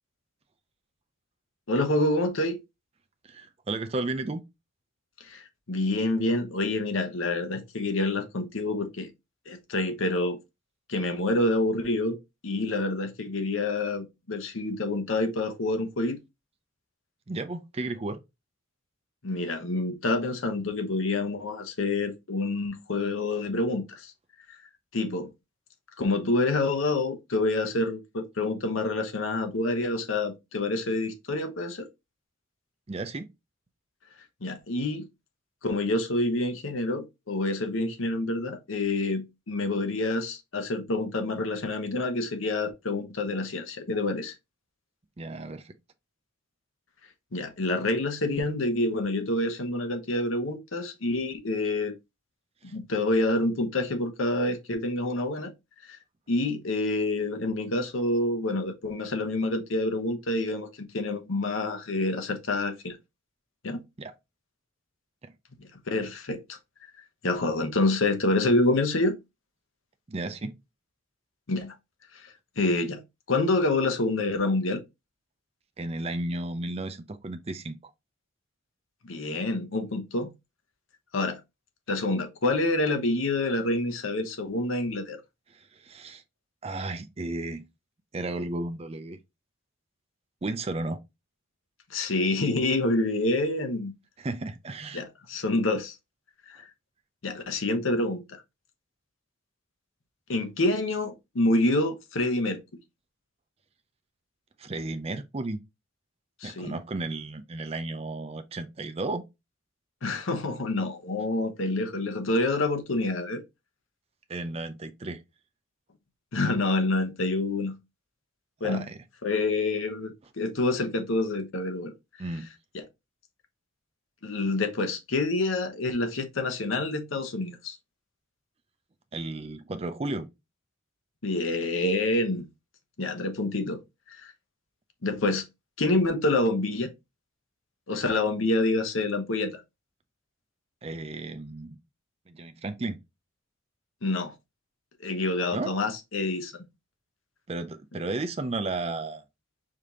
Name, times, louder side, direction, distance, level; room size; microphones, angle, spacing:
voice 1, 1.7-2.6 5.2-9.1 9.5-10.4 10.9-12.2 12.4-16.2 19.2-24.1 24.9-25.3 26.0-31.9 34.4-35.1 35.6-44.3 47.3-51.9 52.7-55.5 55.9-56.0 56.3-63.0 63.6-63.8 65.6-66.6 67.2-69.2 71.5-71.7 72.2-73.0 73.3-74.8 79.0-80.3 81.1-81.4 81.9-85.2 91.9-93.9 94.9-96.0 96.5-96.6 97.2-98.4 100.3-102.6 106.4-106.8 110.0-113.4 116.3-117.8 118.6-118.9 119.2-121.9 122.7-122.8 124.2-127.8 131.2-132.5 133.0-133.8 134.1-134.3 135.0-135.4 135.8-136.9 137.9-139.6 144.0-144.3 145.0-146.5, left 2 dB, 80° left, 0.9 m, -27 dB
voice 2, 3.2-4.4 17.3-18.2 32.9-33.3 45.2-45.7 52.6-52.7 64.0-64.1 65.2-65.3 70.1-70.5 75.8-77.8 85.5-86.2 86.6-87.6 88.1-89.2 90.4-91.0 94.2-95.0 104.6-105.6 106.4-109.2 114.3-115.2 118.6-119.0 122.2-122.5 129.1-130.3 140.8-141.8 142.3-143.0 145.5-145.7 147.5-149.2, right 2 dB, 30° right, 0.5 m, -33 dB
5.0 x 2.8 x 3.7 m
head